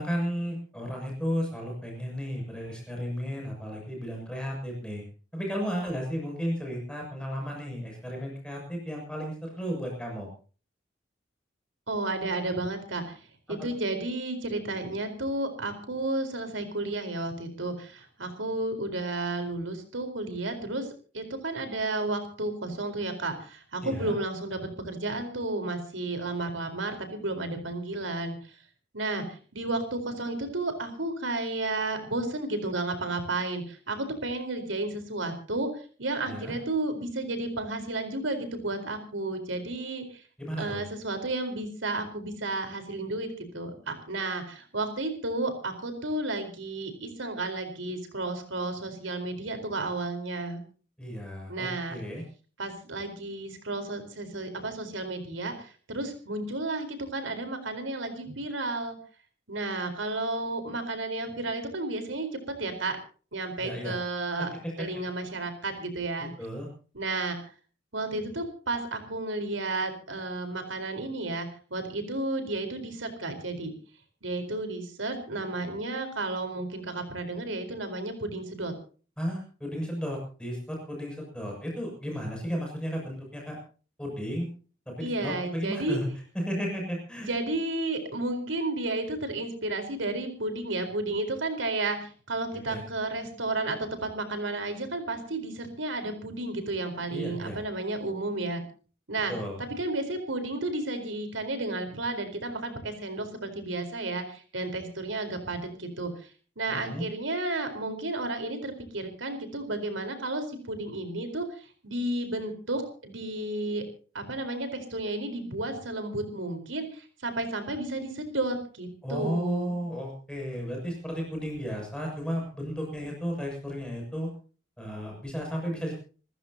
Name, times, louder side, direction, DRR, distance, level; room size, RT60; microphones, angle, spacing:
voice 1, 0.0-5.0 5.3-10.3 23.8-24.1 36.3-36.5 40.4-40.8 51.0-52.2 63.6-64.0 64.4-64.9 66.4-66.7 79.2-83.6 84.0-84.5 84.9-86.1 86.3-87.3 92.7-92.8 97.1-97.6 99.3-99.6 106.7-107.1 119.0-124.3 124.8-125.9, equal, 5° left, 0 dB, 7.0 m, -34 dB
voice 2, 11.9-13.2 13.5-20.9 21.1-28.4 28.9-35.7 36.0-40.2 40.6-50.6 51.5-52.0 52.6-59.0 59.5-63.0 63.3-64.5 64.8-66.3 66.9-67.4 67.9-73.7 74.2-78.7 85.0-86.0 87.3-98.6 99.1-99.3 99.6-106.1 106.6-111.4 111.8-113.8 114.1-119.7, right 2 dB, 85° right, 7 dB, 4.3 m, -32 dB
27.5 x 14.5 x 2.9 m, 0.39 s
head